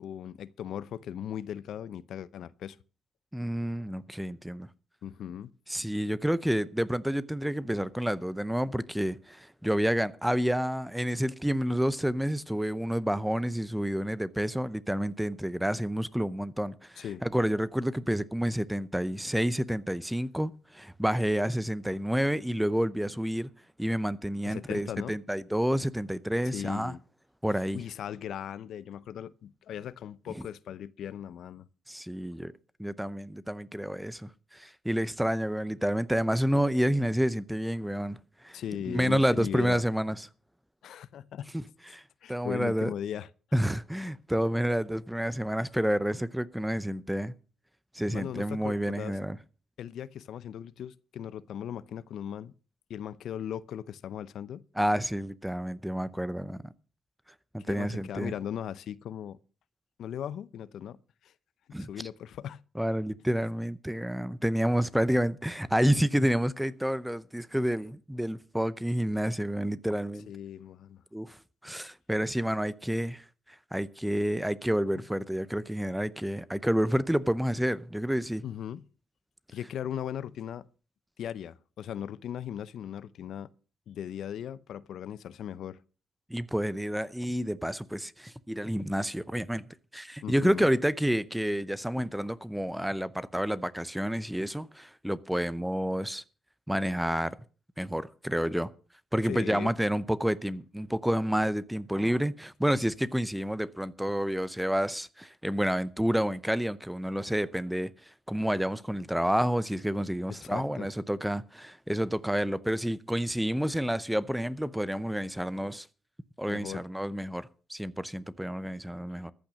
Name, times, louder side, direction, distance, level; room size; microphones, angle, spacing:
voice 1, 0.0-2.8 5.0-5.5 17.0-17.2 24.4-25.2 26.5-27.0 27.7-31.7 38.5-39.8 40.8-41.5 42.2-43.3 48.1-49.2 49.8-52.5 52.9-54.6 57.7-59.4 60.0-61.0 61.2-61.3 61.8-62.6 70.3-71.0 78.4-78.8 79.5-80.7 81.2-83.5 83.9-85.8 90.2-90.7 99.2-99.7 110.5-110.9 116.5-117.2, left 9 dB, 70° left, 0.6 m, -38 dB
voice 2, 3.3-4.7 5.7-23.5 23.8-27.0 27.4-27.8 31.9-32.5 32.8-38.2 38.4-38.6 38.9-40.3 41.5-41.6 41.9-42.0 42.3-42.9 43.5-47.3 47.9-49.4 54.8-56.7 57.5-58.3 61.7-61.9 62.8-70.3 71.1-71.4 71.6-73.2 73.7-78.4 86.3-89.7 89.9-96.2 96.7-97.4 97.8-98.7 99.1-107.9 108.3-115.9 116.4-119.3, equal, 5° right, 0.7 m, -29 dB
14.0 x 9.0 x 6.3 m
cardioid pair, 120°, 0 cm